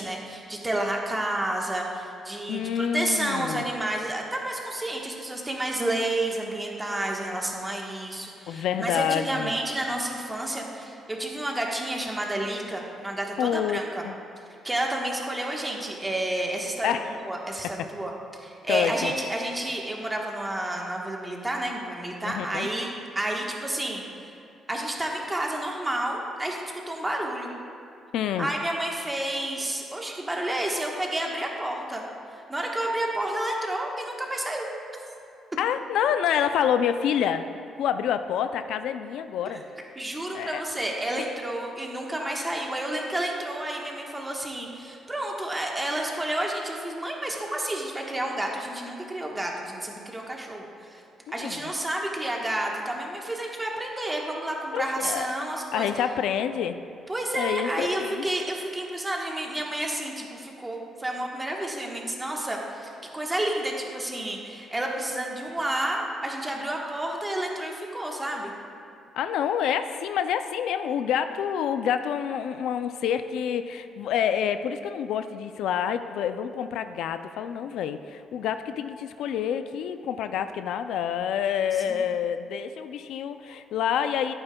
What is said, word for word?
né? De telar a casa, de, hum. de proteção aos animais. Tá mais consciente, as pessoas têm mais leis ambientais em relação a isso. Verdade. Mas antigamente, na nossa infância, eu tive uma gatinha chamada Lica, uma gata toda uh. branca, que ela também escolheu a gente. É, essa história é boa, essa história é boa. É, a gente, a gente, eu morava numa, numa vila militar, né? Militar. Uhum. Aí, aí, tipo assim, a gente tava em casa normal, aí a gente escutou um barulho. Hum. Aí minha mãe fez, oxe, que barulho é esse? Eu peguei e abri a porta. Na hora que eu abri a porta, ela entrou e nunca mais saiu. Ah, não, não, ela falou, minha filha, tu abriu a porta, a casa é minha agora. Juro pra você, ela entrou e nunca mais saiu. Aí eu lembro que ela entrou, aí minha mãe falou assim, pronto, ela escolheu a gente. Eu fiz, mãe, mas como assim a gente vai criar um gato? A gente nunca criou gato, a gente sempre criou cachorro. A gente não sabe criar gato e tal. Minha mãe fez, a gente vai aprender, vamos lá comprar ração, as coisas. A gente aprende. Pois é, é aí eu fiquei, eu fiquei impressionada. Minha mãe assim, tipo, ficou, foi a primeira vez que minha mãe disse, nossa, que coisa linda, tipo assim, ela precisando de um ar, a gente abriu a porta e ela entrou e ficou, sabe? Ah, não, é assim, mas é assim mesmo. O gato, o gato é um, um, um ser que... É, é, por isso que eu não gosto disso lá, ai, vamos comprar gato. Eu falo, não, velho. O gato que tem que te escolher, que comprar gato que nada. É, deixa o bichinho lá e aí...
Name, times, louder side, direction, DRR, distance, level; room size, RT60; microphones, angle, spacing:
voice 1, 0.0-14.0 14.6-18.1 18.4-24.3 24.7-27.5 28.4-32.0 32.3-34.7 39.5-39.6 40.0-51.0 51.3-55.9 57.1-68.5 81.9-82.0, right 1 dB, 15° right, 0 dB, 1.2 m, -30 dB
voice 2, 2.5-3.6 8.5-9.5 13.4-14.2 16.8-17.2 17.6-17.9 18.7-19.1 22.2-22.7 28.1-28.5 35.6-37.5 37.8-39.6 40.3-40.6 51.3-51.7 54.7-55.3 55.7-56.8 57.3-58.3 69.1-84.3, left 8 dB, 85° left, 10 dB, 0.3 m, -27 dB
11.0 x 8.9 x 2.2 m, 2.6 s
cardioid pair, 90°, 0 cm